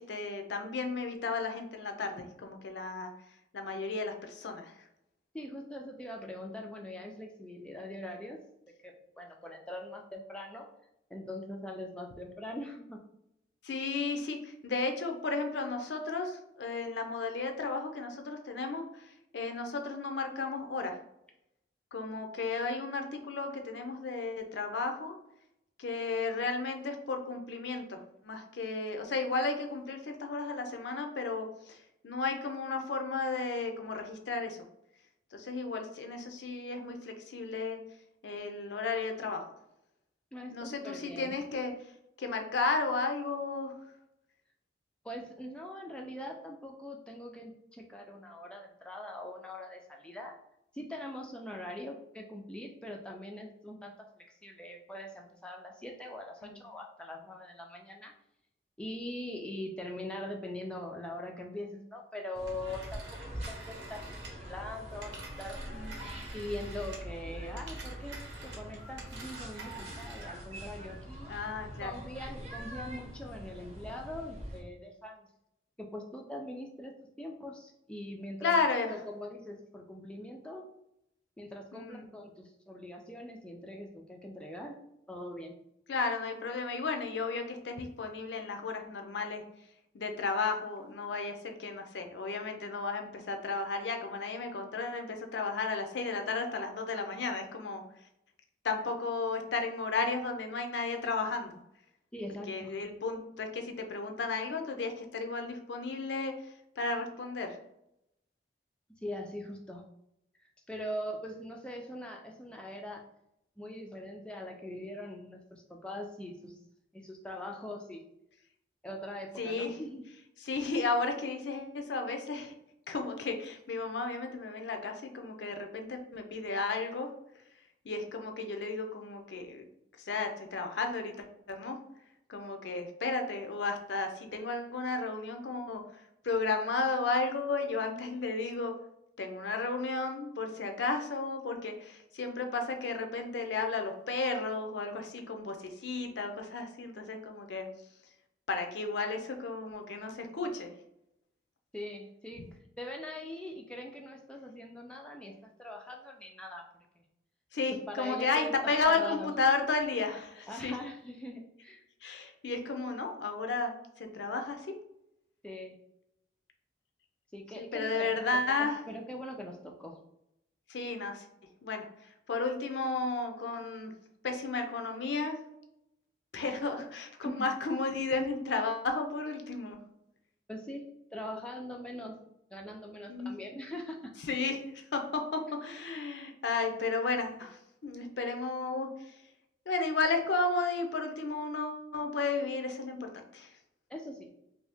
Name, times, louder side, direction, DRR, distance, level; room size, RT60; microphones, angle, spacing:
voice 1, 0.0-3.1 3.5-4.7 13.6-18.8 19.3-21.0 21.9-25.2 25.8-31.8 32.0-34.6 35.3-37.8 38.2-39.4 40.5-41.7 42.2-43.7 56.4-56.6 65.7-65.9 71.3-72.0 78.4-78.9 81.7-82.0 85.9-89.4 89.9-97.8 98.6-101.5 102.5-106.3 106.8-107.6 119.4-119.7 120.4-122.5 122.9-127.1 127.8-129.7 130.0-131.8 132.3-135.8 136.2-138.7 139.2-147.7 148.5-150.7 157.5-160.8 162.0-164.7 167.6-168.8 170.7-171.2 171.6-171.9 172.3-173.9 174.2-175.4 176.3-179.8 183.1-183.3 184.3-189.1 189.7-193.5, left 3 dB, 75° left, 5 dB, 0.5 m, -33 dB
voice 2, 5.3-8.4 8.8-10.7 11.1-13.0 40.3-41.3 45.0-50.4 50.7-58.1 58.8-65.6 66.3-71.3 71.8-75.3 75.8-76.9 77.2-78.6 78.9-80.6 81.4-84.8 85.1-85.5 102.1-102.8 109.0-109.8 110.7-113.0 113.6-116.6 116.9-118.0 118.8-120.0 151.7-152.4 152.8-156.6 157.9-159.3 160.5-161.8 165.4-165.8 167.3-168.2 168.6-170.0 177.2-177.5 180.5-180.9 181.1-182.2 182.5-184.1 193.9-194.3, left 1 dB, 5° left, 1 dB, 0.3 m, -42 dB
sound 1, 62.3-74.6, equal, 35° right, 0.7 m, -44 dB
Telephone, 62.5-67.2 67.5-70.4, right 3 dB, 75° right, 0.8 m, -49 dB
2.7 x 2.7 x 3.4 m, 0.79 s
head